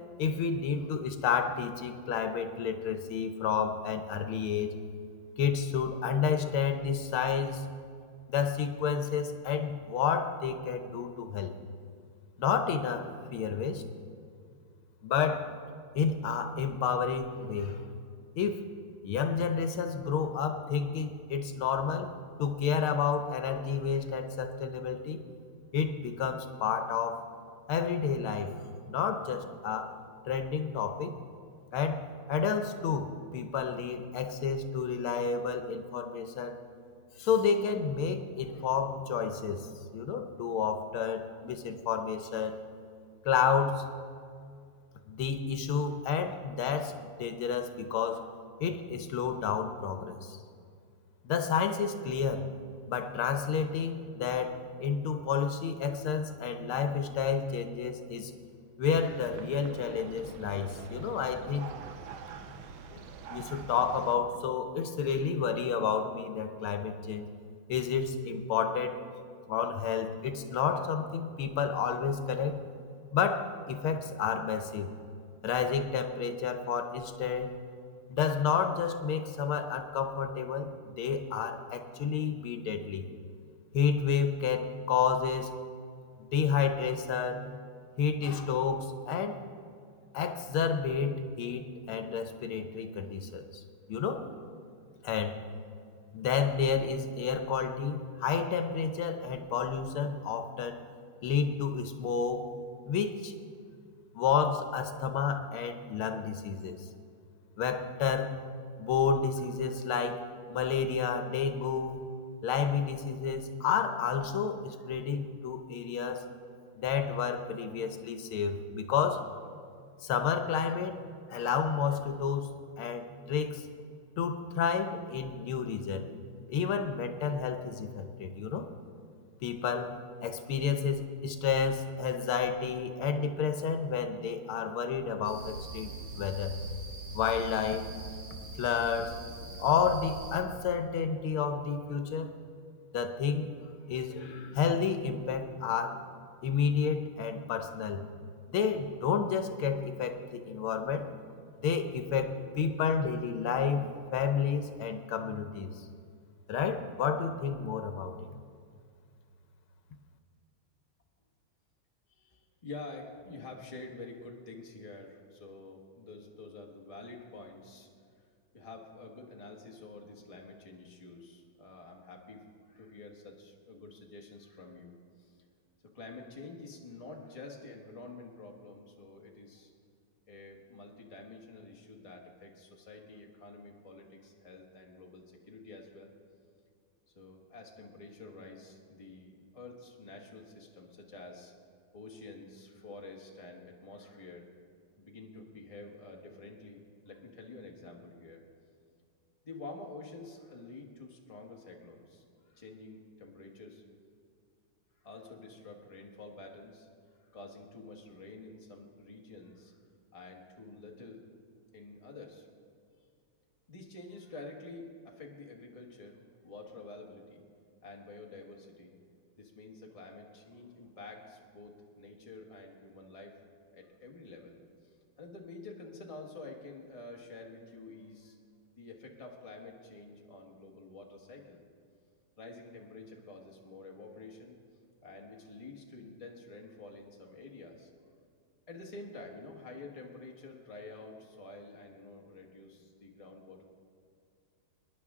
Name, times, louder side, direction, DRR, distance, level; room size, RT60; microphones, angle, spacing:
voice 1, 0.2-4.7 5.4-7.7 8.3-11.5 12.4-13.8 15.0-15.5 16.0-17.9 18.4-18.6 19.0-22.1 22.4-25.2 25.7-27.3 27.7-28.5 28.9-29.9 30.3-31.1 31.7-32.0 32.3-36.6 37.2-42.6 43.3-43.9 45.1-48.3 48.6-50.4 51.2-52.5 52.9-54.5 54.8-58.3 58.8-61.7 62.9-63.0 63.3-67.3 67.7-69.0 69.5-72.6 73.1-74.9 75.4-77.5 78.1-83.1 83.7-85.5 86.2-87.5 88.0-89.4 90.1-93.5 93.9-94.3 95.0-95.4 96.1-100.8 101.2-102.5 102.9-103.3 104.1-106.9 107.6-108.4 108.8-112.0 112.4-116.3 116.8-119.3 120.0-121.0 121.3-123.7 124.2-126.1 126.5-128.7 129.4-129.9 130.2-136.5 137.1-137.9 138.6-139.1 139.6-142.3 142.9-146.0 146.4-148.0 148.5-151.1 151.6-155.7 156.5-158.3, left 6 dB, 85° left, 8 dB, 1.7 m, -30 dB
sound 1, 58.8-64.2, right 6 dB, 75° right, 1.6 m, -46 dB
sound 2, 135.2-140.4, right 2 dB, 55° right, 2.3 m, -42 dB
voice 2, 162.1-167.9 168.5-175.4 175.8-179.7 180.3-186.1 187.1-191.5 191.9-194.5 195.0-198.4 199.4-203.8 205.0-209.7 210.1-211.2 211.7-212.5 213.7-217.4 217.8-218.9 219.4-223.3 223.7-224.6 224.8-228.4 228.8-231.6 232.4-234.6 235.0-237.9 238.7-243.6, left 3 dB, 20° left, 1 dB, 1.1 m, -48 dB
24.5 x 10.5 x 3.6 m, 2.2 s
omnidirectional pair, 2.3 m